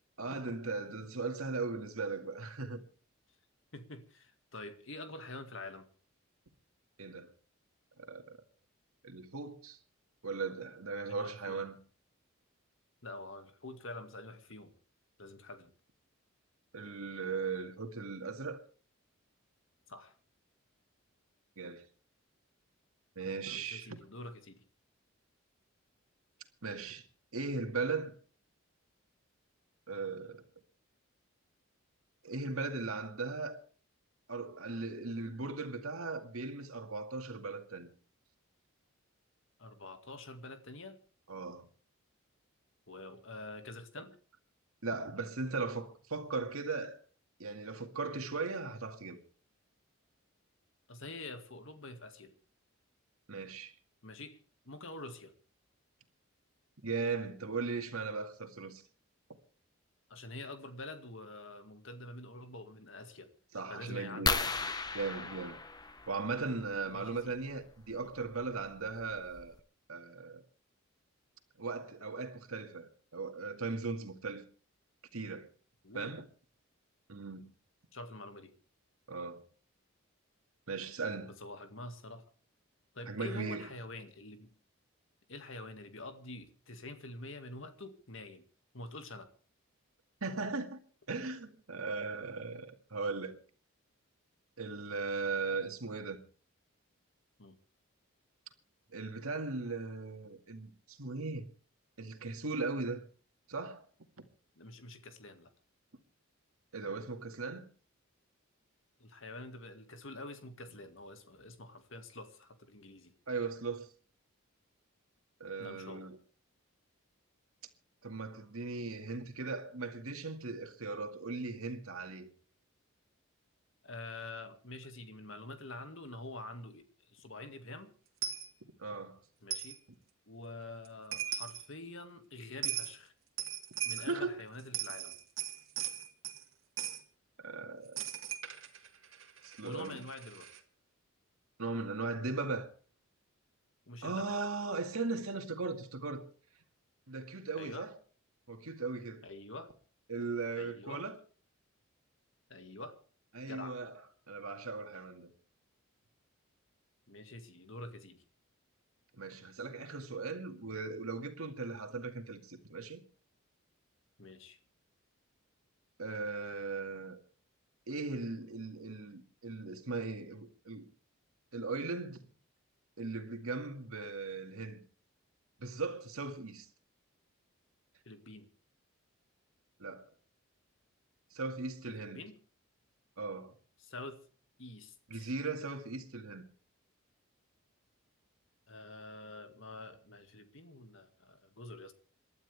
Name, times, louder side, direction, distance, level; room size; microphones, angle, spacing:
voice 1, 0.2-2.8 7.0-7.3 8.0-8.4 9.0-9.8 10.2-11.8 16.7-18.6 21.6-21.9 23.2-24.0 26.6-27.1 27.3-28.1 29.9-30.5 32.2-33.6 34.3-37.9 41.3-41.7 44.8-47.0 47.4-49.2 53.3-53.7 56.8-58.8 63.5-64.5 64.9-65.6 66.1-69.6 69.9-70.4 71.6-74.4 75.1-75.5 75.9-76.3 77.1-77.5 79.1-79.4 80.7-81.3 83.1-83.7 90.2-90.8 91.1-93.4 94.6-96.2 98.9-101.5 102.0-103.1 103.5-103.8 104.2-104.3 106.7-107.7 113.3-113.9 115.4-116.2 118.0-122.3 128.8-129.2 134.1-134.4 137.4-138.0 139.4-140.0 141.6-142.7 144.0-146.3 147.1-147.9 148.5-149.2 150.1-151.2 153.3-153.9 154.3-155.3 159.2-163.0 166.0-167.2 167.9-170.9 171.5-172.2 173.0-174.8 175.6-176.7 179.8-180.1 181.3-182.2 183.2-183.5 185.1-186.4, right 4 dB, 85° right, 2.1 m, -38 dB
voice 2, 3.7-5.9 11.1-11.6 13.0-14.7 15.2-15.7 19.9-20.1 23.5-24.6 39.6-41.0 42.9-44.2 50.9-52.3 54.0-54.4 54.7-55.3 60.1-63.3 63.7-64.9 66.9-67.4 68.0-68.1 75.8-76.1 77.9-78.5 81.4-82.2 82.9-84.5 85.3-88.5 88.7-89.3 97.4-97.6 104.6-105.5 109.0-113.1 115.6-116.1 123.8-127.9 129.4-129.8 130.3-133.1 133.8-135.2 139.6-140.5 143.9-144.4 147.6-147.9 149.2-149.7 150.6-151.0 152.5-153.0 153.4-153.8 157.1-158.2 164.2-164.6 178.1-178.5 181.9-182.4 183.8-184.2 184.6-185.3 188.7-191.9, left 2 dB, 60° left, 2.1 m, -47 dB
sound 1, 64.3-66.6 68.2-68.4 69.0-69.1 69.4-69.6, left 4 dB, 20° left, 0.9 m, -35 dB
Coin (dropping), 128.2-128.5 129.5-129.8 130.9-131.0 131.1-131.7 132.6-132.9 133.4-134.1 134.6-136.4 136.8-137.0 138.0-140.6, right 10 dB, 65° right, 2.1 m, -38 dB
27.5 x 12.0 x 3.5 m
head